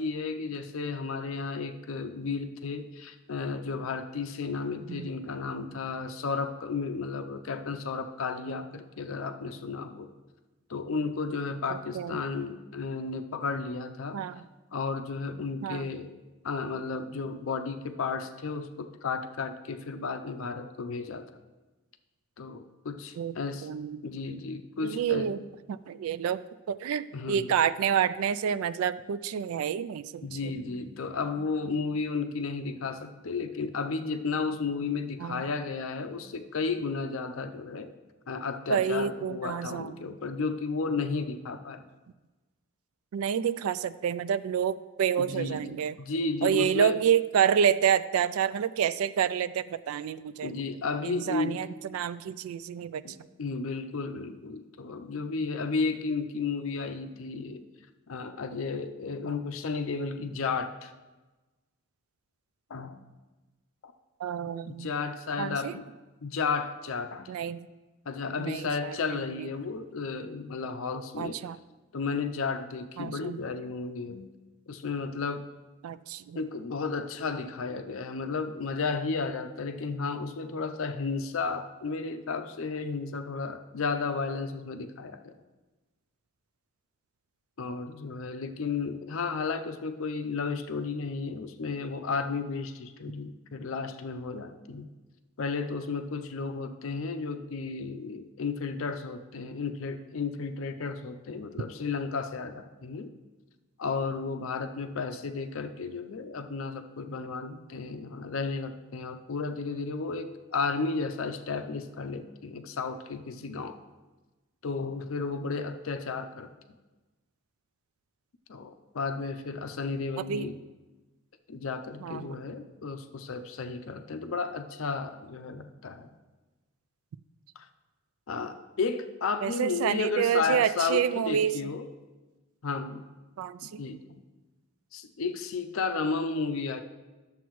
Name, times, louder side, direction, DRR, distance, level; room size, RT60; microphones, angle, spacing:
voice 1, 0.0-10.1 10.7-14.2 14.7-16.1 16.4-21.2 22.4-23.7 24.0-25.3 27.1-27.5 30.2-37.9 38.3-41.8 45.2-47.0 50.4-51.6 53.0-57.6 58.1-60.9 62.7-63.0 64.7-65.9 66.2-67.3 68.1-71.4 71.9-74.3 74.7-75.4 76.3-85.3 87.6-94.9 95.4-103.1 103.8-113.7 114.6-116.5 118.5-120.6 121.5-126.1 127.6-127.7 128.3-131.9 132.6-133.0 133.6-134.2 134.9-136.8, left 4 dB, 75° left, 7 dB, 0.5 m, -33 dB
voice 2, 11.7-12.2 14.1-14.4 15.6-15.9 23.2-23.3 23.6-24.0 24.8-25.4 25.7-26.4 26.7-30.5 35.2-35.5 38.7-40.1 43.1-45.9 46.4-50.5 51.0-53.0 64.2-64.9 65.4-65.8 67.3-67.7 68.4-69.5 71.2-71.6 73.0-73.4 75.8-76.4 120.2-120.5 122.0-122.4 129.4-131.6 133.4-133.8, right 8 dB, 85° right, 14 dB, 0.3 m, -28 dB
11.0 x 7.2 x 3.1 m, 1.2 s
head